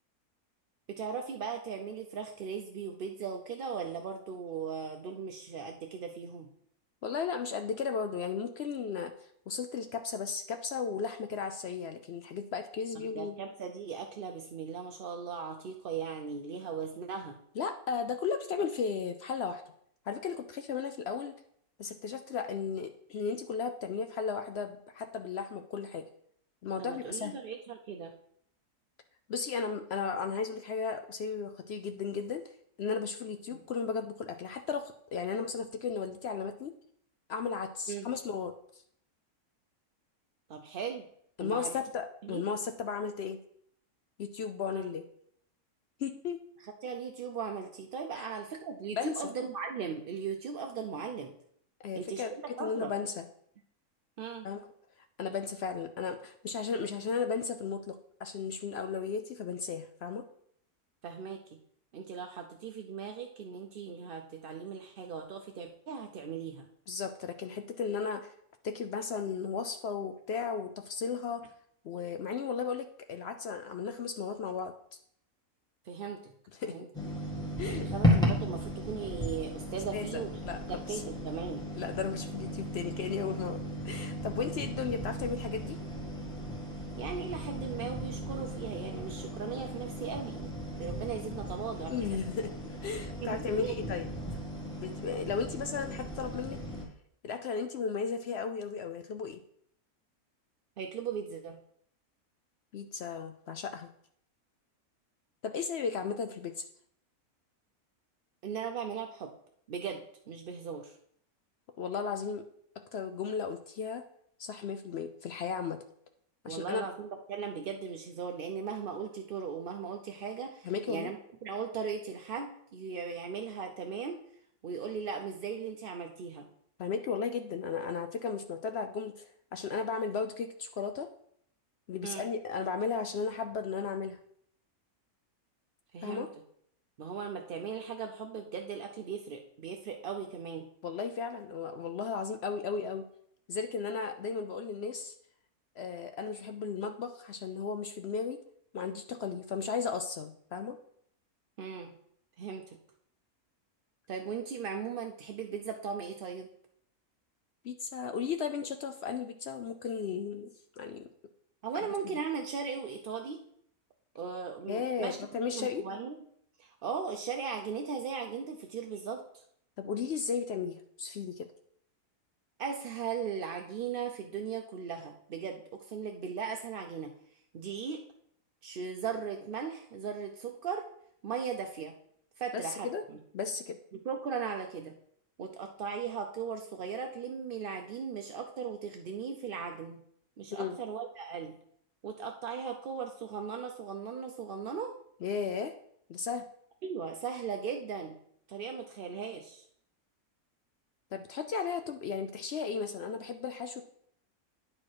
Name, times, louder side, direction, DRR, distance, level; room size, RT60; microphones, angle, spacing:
voice 1, 0.9-6.5 13.1-17.4 26.8-28.1 33.5-33.6 37.9-38.1 40.5-41.1 41.4-41.8 42.2-42.4 44.7-44.9 46.6-51.3 51.9-52.9 54.2-54.5 61.0-61.6 61.9-66.7 75.8-76.3 76.6-76.9 77.7-80.3 80.7-81.6 87.0-90.5 90.8-92.2 93.2-93.9 100.8-101.6 108.4-109.3 109.7-111.0 116.5-124.2 124.6-126.5 132.0-132.3 135.9-136.3 137.0-140.7 151.6-151.9 152.4-152.8 154.1-156.5 161.6-163.4 164.1-166.2 166.6-169.2 172.6-178.0 178.6-180.9 181.2-181.9 182.4-183.2 184.0-184.9 185.4-190.0 190.4-191.5 192.0-194.9 196.8-198.2 198.5-199.6, right 6 dB, 60° right, 4 dB, 0.5 m, -38 dB
voice 2, 7.0-13.4 17.6-19.6 20.1-21.4 21.8-26.0 26.6-27.3 29.3-32.4 32.8-36.7 37.3-38.8 41.4-43.4 44.2-45.0 46.0-46.4 48.2-48.3 48.9-49.3 51.8-52.3 52.6-53.3 54.4-54.6 55.2-60.2 66.9-68.3 68.6-71.4 71.8-74.7 76.6-76.8 77.6-77.9 79.9-81.0 81.8-83.6 83.8-85.8 91.9-92.5 92.8-94.1 94.8-96.6 97.2-99.4 102.7-103.9 105.4-106.6 111.8-112.4 112.9-114.0 114.4-115.8 116.4-116.9 120.6-121.1 126.8-131.1 131.9-134.2 136.0-136.3 140.8-143.1 143.5-145.1 145.8-148.4 148.7-150.8 157.6-160.5 160.8-161.1 164.7-165.9 169.8-171.5 182.5-183.0 183.3-183.8 190.5-190.8 195.2-195.7 196.1-196.4 201.1-203.8, left 6 dB, 70° left, 8 dB, 0.6 m, -35 dB
sound 1, 76.9-96.8, equal, 5° left, 1.6 m, -35 dB
9.7 x 4.3 x 4.7 m, 0.68 s
omnidirectional pair, 1.6 m